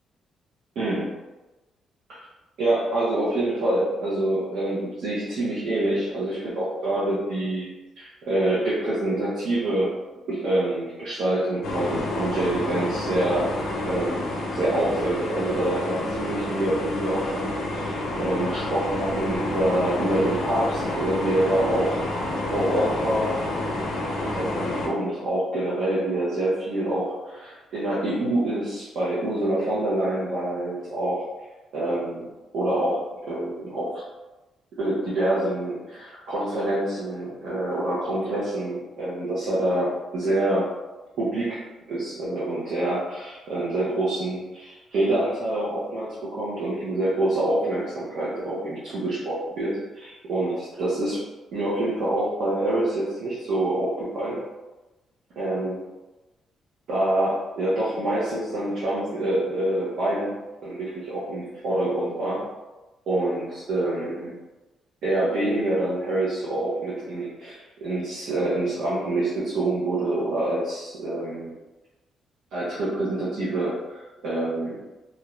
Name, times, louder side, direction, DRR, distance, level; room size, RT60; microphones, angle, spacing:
voice 1, 0.8-1.1 2.1-2.2 2.6-7.7 8.0-9.9 10.3-13.5 13.9-22.0 22.5-23.4 24.3-31.2 31.7-32.3 32.5-33.0 33.3-33.9 34.8-40.6 41.2-41.6 41.9-51.2 51.5-54.4 55.4-55.8 56.9-62.4 63.1-64.3 65.0-71.5 72.5-73.7 74.2-74.8, right 1 dB, 70° right, -9 dB, 0.7 m, -26 dB
sound 1, 11.6-24.9, left 1 dB, 80° left, 0.6 m, -29 dB
2.5 x 2.1 x 3.0 m, 1.1 s
cardioid pair, 140°, 0 cm